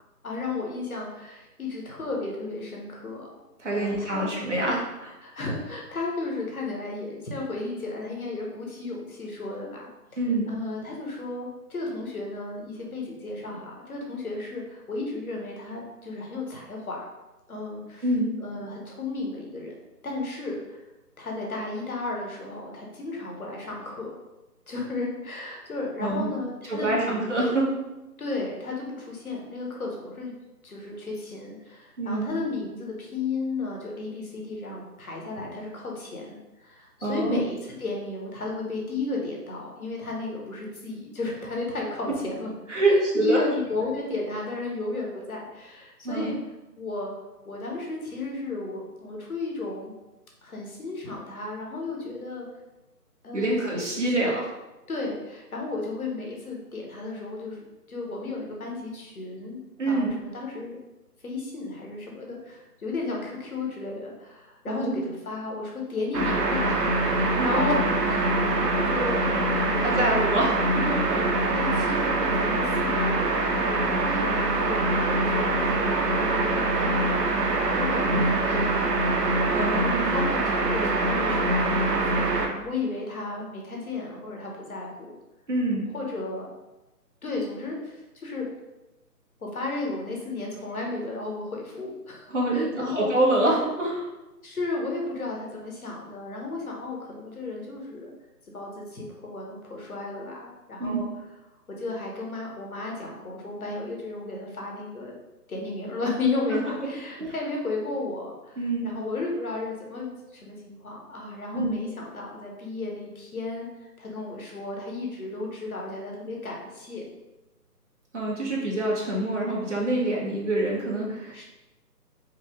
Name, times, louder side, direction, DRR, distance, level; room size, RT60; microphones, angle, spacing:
voice 1, 0.2-3.3 3.7-4.3 5.2-9.9 10.5-17.1 17.5-18.0 18.4-19.8 20.0-20.8 21.2-24.1 24.7-27.4 28.2-30.3 30.6-46.3 46.8-47.1 47.4-49.9 50.4-52.5 53.2-53.6 53.9-54.3 54.9-57.6 57.9-59.6 59.9-60.8 61.2-67.8 68.1-68.3 68.6-70.4 71.5-74.3 74.6-79.1 80.1-82.3 82.6-85.1 85.9-86.5 87.2-88.5 89.4-93.1 93.4-93.5 94.4-98.1 98.5-101.1 101.7-105.2 105.5-113.7 114.0-117.0 121.3-121.4, left 3 dB, 60° left, -1 dB, 1.3 m, -34 dB
voice 2, 3.6-5.1 10.2-10.5 18.0-18.3 26.0-26.3 26.7-27.7 32.0-32.3 37.0-37.4 42.7-43.4 46.0-46.3 53.3-54.5 59.8-60.1 64.7-65.0 67.4-67.6 69.8-71.2 79.5-80.1 85.5-85.8 92.3-94.1 100.8-101.0 106.5-106.6 107.2-107.3 108.6-108.9 111.5-111.8 118.1-121.4, right 1 dB, 45° right, -4 dB, 1.2 m, -26 dB
sound 1, 66.1-82.5, right 2 dB, 75° right, 0.9 m, -24 dB
4.8 x 2.4 x 3.7 m, 1.0 s
hypercardioid pair, 175°, 49 cm